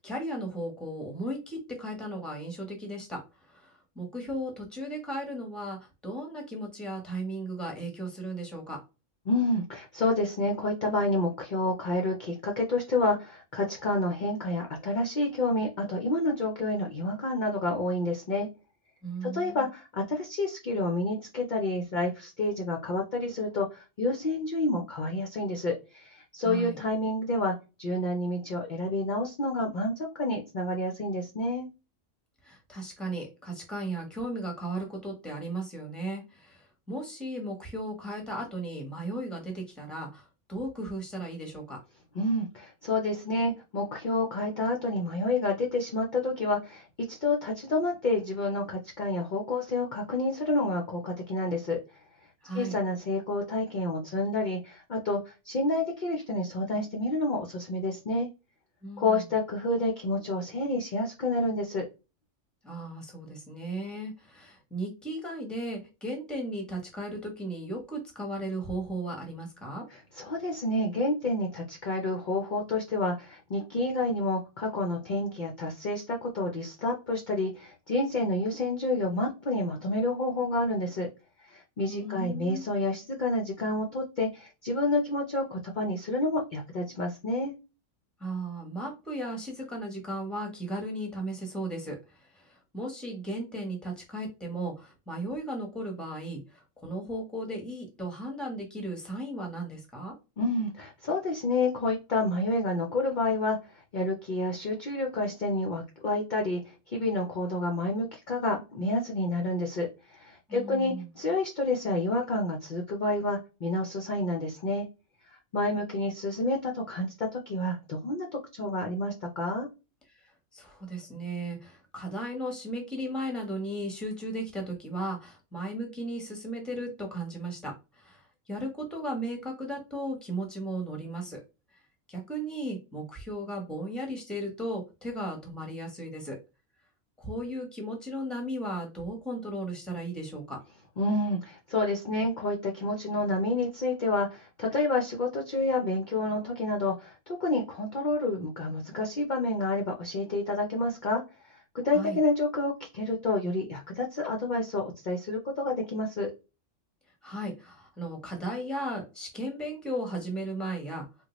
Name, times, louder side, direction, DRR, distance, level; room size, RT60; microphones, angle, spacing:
voice 1, 0.0-3.2 3.5-5.8 6.0-8.8 19.0-19.7 26.4-26.8 32.4-40.2 40.5-41.8 52.4-52.8 58.8-59.2 62.6-69.8 81.9-82.6 88.2-92.0 92.3-100.1 110.5-111.1 120.5-128.2 128.5-131.4 132.1-136.4 137.2-140.6 151.9-152.2 157.2-161.1, right 1 dB, ahead, 1 dB, 0.8 m, -36 dB
voice 2, 9.3-18.5 19.2-31.7 42.1-51.8 52.5-58.3 59.0-61.9 69.9-81.1 81.5-87.5 100.4-103.6 103.9-114.9 115.5-119.7 141.0-151.2 151.7-156.3, left 2 dB, 50° left, 1 dB, 0.6 m, -29 dB
3.7 x 2.2 x 3.0 m, 0.28 s
omnidirectional pair, 1.3 m